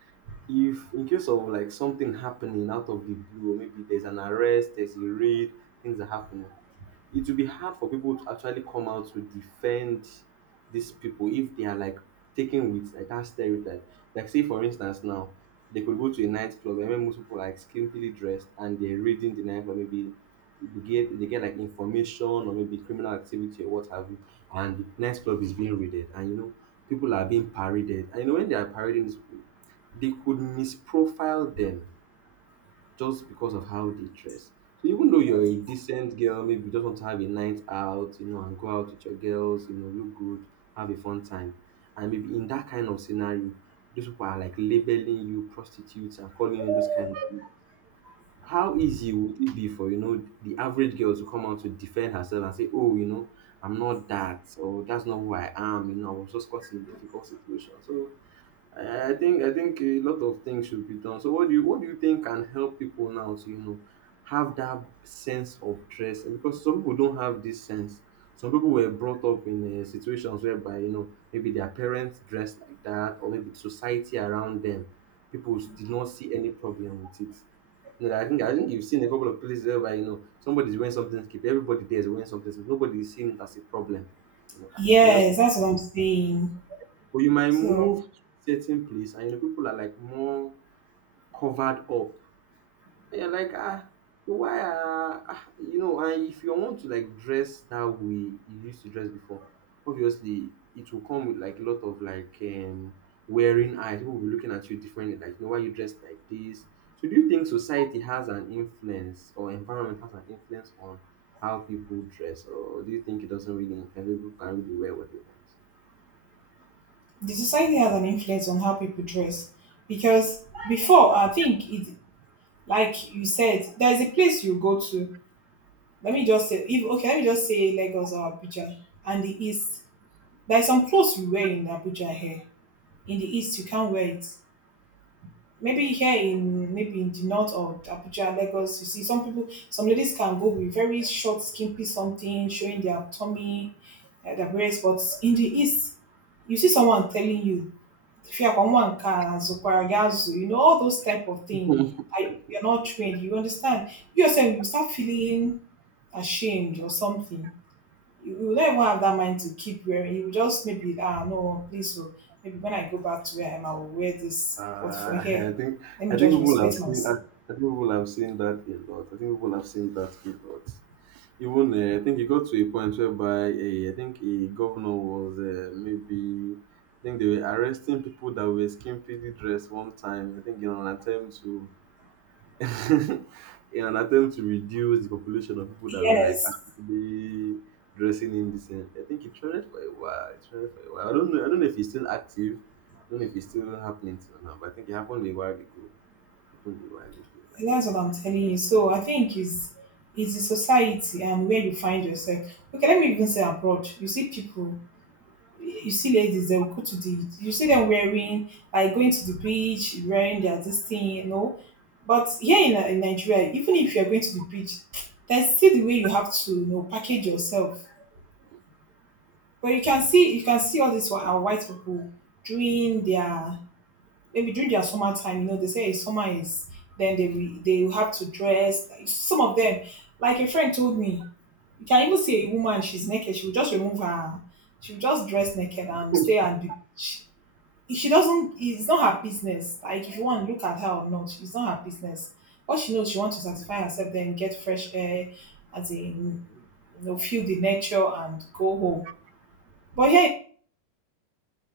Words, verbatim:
If in case of like something happening out of the blue, or maybe there's an arrest, there's a raid, things are happening, it will be hard for people to actually come out to defend these people if they are like taken with like that stereotype. Like say for instance now, they could go to a nightclub and when most people are like skimpily dressed and they're raiding the nightclub, maybe they get they get like information or maybe criminal activity or what have you, and the nightclub is being raided and you know people are being paraded. And you know when they are parading these people, they could misprofile them just because of how they dress. So even though you're a decent girl, maybe you just want to have a night out, you know, and go out with your girls, you know, look good, have a fun time. And maybe in that kind of scenario, those people are like labeling you prostitutes and calling you those kind of things. How easy would it be for, you know, the average girl to come out to defend herself and say, oh, you know, I'm not that, or that's not who I am, you know, I was just caught in a difficult situation. So I I think I think a lot of things should be done. So what do you what do you think can help people now to you know have that sense of dress? Because some people don't have this sense. Some people were brought up in uh, situations whereby you know maybe their parents dressed like that, or maybe society around them, people did not see any problem with it. You know, I think I think you've seen a couple of places whereby you know somebody's wearing something skip, everybody there is wearing something skip. Nobody is seeing it as a problem. You know, you just Yes, that's what I'm saying. but you might So move to a certain place and you know people are like more covered up. And you're like, ah, why are ah, you know, and if you want to like dress that way you used to dress before, obviously it will come with like a lot of like um wearing eyes. People will be looking at you differently, like, you know, why you dressed like this. So do you think society has an influence or environment has an influence on how people dress, or do you think it doesn't really influence? People can really wear what they want? the society has an influence on how people dress because before I think it, like you said, there is a place you go to. Let me just say, if okay, let me just say Lagos or Abuja and the East. There are some clothes you wear in Abuja here. In the East, you can't wear it. Maybe here in maybe in the north of Abuja, Lagos, you see some people, some ladies can go with very short, skimpy something, showing their tummy, uh, their breast. But in the East, you see someone telling you, if you are one car, zoparagazu, you know, all those type of thing. I, you're not trained, you understand. You yourself, you start feeling ashamed or something. You will not even have that mind to keep wearing. You will just maybe ah no please so maybe when I go back to where I am I will wear this. But for Uh, I here, think let me I think just people have respect seen I, myself. I think people have seen that a lot. I think people have seen that a lot. Even uh, I think it got to a point whereby uh, I think a governor was uh, maybe I think they were arresting people that were skimpily dressed one time. I think in an attempt to in an attempt to reduce the population of people that were like Yes. actively dressing indecent. I think it trended for a while. It trended for a while. I don't know. I don't know if it's still active. I don't know if it's still happening till now. But I think it happened a while ago. Happened a while ago. And that's what I'm telling you. So I think it's it's the society and where you find yourself. Okay, let me even say abroad. You see people, you see ladies, they will go to the, you see them wearing, like going to the beach, wearing their this thing, you know. But here in, in Nigeria, even if you're going to the beach, there's still the way you have to, you know, package yourself. But you can see you can see all these whi- uh, white people during their maybe during their summertime. You know, they say summer is then they will, they will have to dress. Like, some of them, like a friend told me, you can even see a woman she's naked. She will just remove her. She will just dress naked and stay at the beach. If she doesn't, it's not her business. Like if you want to look at her or not, it's not her business. What she knows, she wants to satisfy herself, then get fresh air, as in you know, feel the nature and go home. But hey,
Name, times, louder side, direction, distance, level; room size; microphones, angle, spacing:
voice 1, 0.5-5.5 5.8-6.5 7.1-10.2 10.7-12.0 12.4-13.9 14.2-15.3 15.7-20.1 20.6-24.2 24.5-26.5 26.9-29.4 29.9-31.9 33.0-34.5 34.8-40.4 40.8-41.5 42.0-43.5 44.0-47.4 48.4-53.3 53.6-58.1 58.7-63.8 64.3-68.0 68.4-71.1 71.3-74.9 75.3-77.3 78.0-84.0 84.6-84.7 85.0-85.2 87.1-88.1 88.5-90.5 91.3-92.2 93.1-93.9 94.3-99.4 99.9-102.9 103.3-106.6 107.0-111.0 111.4-115.2 151.5-152.0 152.3-152.4 164.6-167.2 167.5-170.6 171.1-176.6 177.0-181.7 182.6-187.6 188.0-192.6 193.1-195.9 196.7-197.2 197.5-197.6 235.9-236.3, right 14 dB, 80° right, 2.0 m, -29 dB
voice 2, 46.7-47.1 84.7-86.5 87.6-87.9 117.2-119.4 119.9-121.9 122.7-125.1 126.0-128.7 129.0-129.6 130.5-132.4 133.1-134.3 135.6-143.9 144.2-145.7 146.5-147.6 148.2-151.7 152.1-155.5 156.1-157.5 158.2-162.1 162.4-164.5 164.8-165.4 166.0-166.5 166.8-166.9 185.9-186.4 197.6-199.6 200.2-204.8 205.6-208.4 208.7-211.5 212.1-217.7 219.6-222.1 222.4-223.6 224.3-226.6 227.0-231.2 231.9-234.4 234.8-236.6 237.0-237.2 237.9-242.2 242.7-246.4 247.0-249.0 250.0-250.3, right 3 dB, 50° right, 1.2 m, -24 dB
11.0 x 4.5 x 3.5 m
omnidirectional pair, 3.7 m